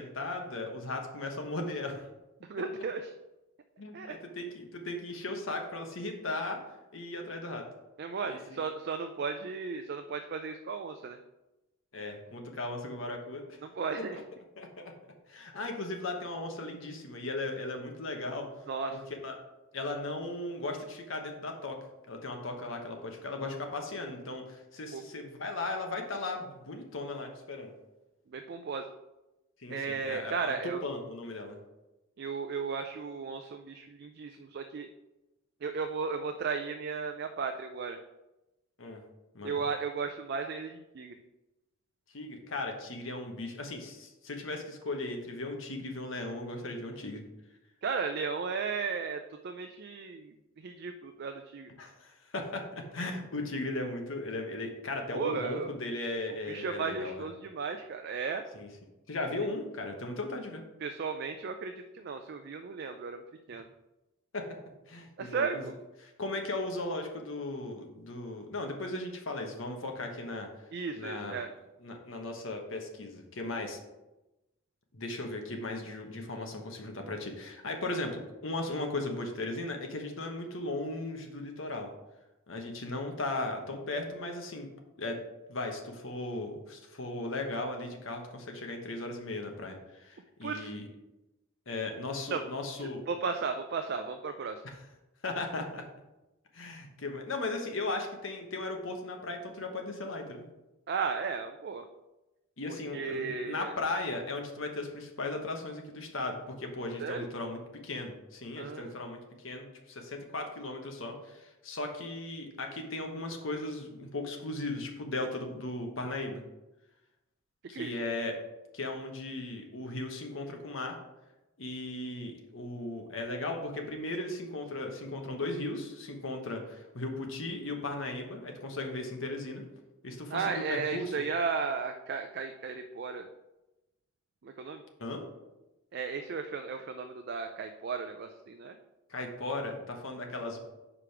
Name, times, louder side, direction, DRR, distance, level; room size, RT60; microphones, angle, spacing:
voice 1, 0.0-2.1 3.8-6.6 6.9-7.6 8.3-8.6 11.9-13.6 14.1-14.2 14.6-14.8 15.3-18.5 18.9-19.3 19.7-21.8 22.1-27.7 29.6-31.6 38.8-39.0 39.3-39.6 42.1-47.2 51.8-57.3 58.5-58.7 59.1-60.6 64.3-64.4 64.9-65.6 66.0-70.5 70.9-71.4 71.8-73.8 74.9-81.9 82.5-84.7 85.0-85.2 85.5-90.9 91.7-93.1 94.6-94.8 95.2-95.8 96.5-100.4 102.6-116.4 117.7-118.3 118.7-120.9 121.6-129.6 130.0-131.1 135.0-135.2 139.1-140.6, left 2 dB, 70° left, 3 dB, 1.1 m, -37 dB
voice 2, 2.5-3.1 3.9-4.2 8.0-11.2 13.6-14.2 18.7-19.0 24.9-25.0 28.3-28.9 29.7-30.8 32.2-34.9 35.6-38.0 39.4-41.1 47.8-51.7 55.1-55.7 56.5-58.5 60.8-63.2 63.5-63.7 65.2-65.7 70.7-71.5 90.4-90.8 92.3-92.4 92.8-94.6 100.9-101.9 102.9-103.7 107.0-107.3 108.5-108.9 117.7-117.9 130.3-133.3 134.4-134.8 135.9-138.8, right 5 dB, 55° right, 7 dB, 0.4 m, -35 dB
5.0 x 5.0 x 5.8 m, 0.99 s
head